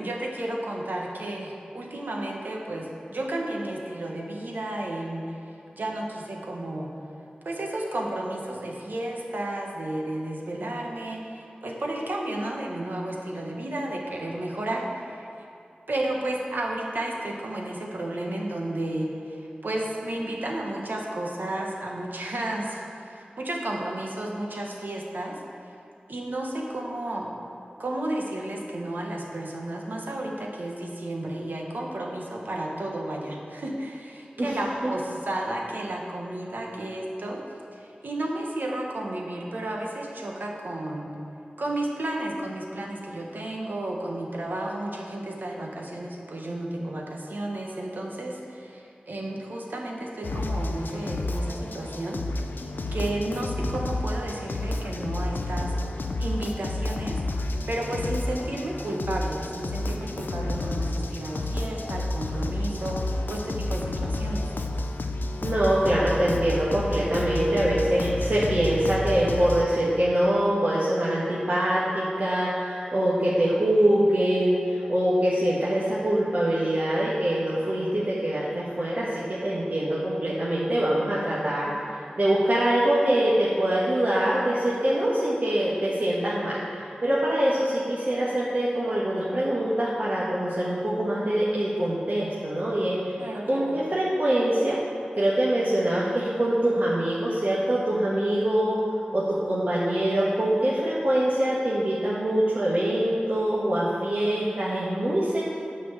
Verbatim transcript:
Yo te quiero contar que últimamente pues yo cambié mi estilo de vida y ya no quise como pues esos compromisos de fiestas, de, de desvelarme, pues por el cambio, ¿no? De mi nuevo estilo de vida, de querer mejorar. Pero pues ahorita estoy como en ese problema en donde pues me invitan a muchas cosas, a muchas, muchos compromisos, muchas fiestas y no sé cómo, cómo decirles que no a las personas, más ahorita que es diciembre y hay compromiso para todo, vaya. Que la posada, que la comida, que esto. Y no me cierro a convivir, pero a veces choca con, con mis planes, con mis planes que yo tengo, o con mi trabajo. Mucha gente está de vacaciones y pues yo no tengo vacaciones. Entonces, eh, justamente estoy como en, ese, en esa situación que no sé cómo puedo decirle que no a estas invitaciones, pero pues sin sentirme culpable, sin sentirme culpable por no asistir a la fiesta, al compromiso, por este tipo de situaciones. No, claro, te entiendo completamente. A veces se piensa que por decir que no puedes sonar antipática o que te juzguen o que sientas esa culpabilidad de que no fuiste y te quedaste afuera, así que te entiendo completamente. Vamos a tratar de buscar algo que te pueda ayudar a decir que no sin que te sientas mal. Pero para eso sí quisiera hacerte como algunas preguntas para conocer un poco más del contexto, ¿no? Y es, ¿con qué frecuencia? Creo que mencionabas que es con tus amigos, ¿cierto? Tus amigos o tus compañeros, ¿con qué frecuencia te invitan mucho a eventos o a fiestas? ¿Es muy,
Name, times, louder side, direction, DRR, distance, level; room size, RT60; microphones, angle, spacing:
voice 1, 0.0-7.0 7.4-15.3 15.9-25.4 26.1-27.3 27.8-37.4 37.7-41.1 41.6-52.2 52.6-55.8 56.2-57.2 57.7-64.5 93.2-93.8, right 1 dB, 70° right, -1 dB, 1.4 m, -32 dB
sound 1, 50.2-69.7, left 2 dB, 90° left, 0.5 m, -30 dB
voice 2, 65.4-81.7 82.2-93.2 93.5-94.8 95.1-98.8 99.1-105.4, right 1 dB, 55° right, -9 dB, 1.6 m, -24 dB
9.2 x 4.5 x 7.4 m, 2.8 s
wide cardioid pair, 50°, 3 cm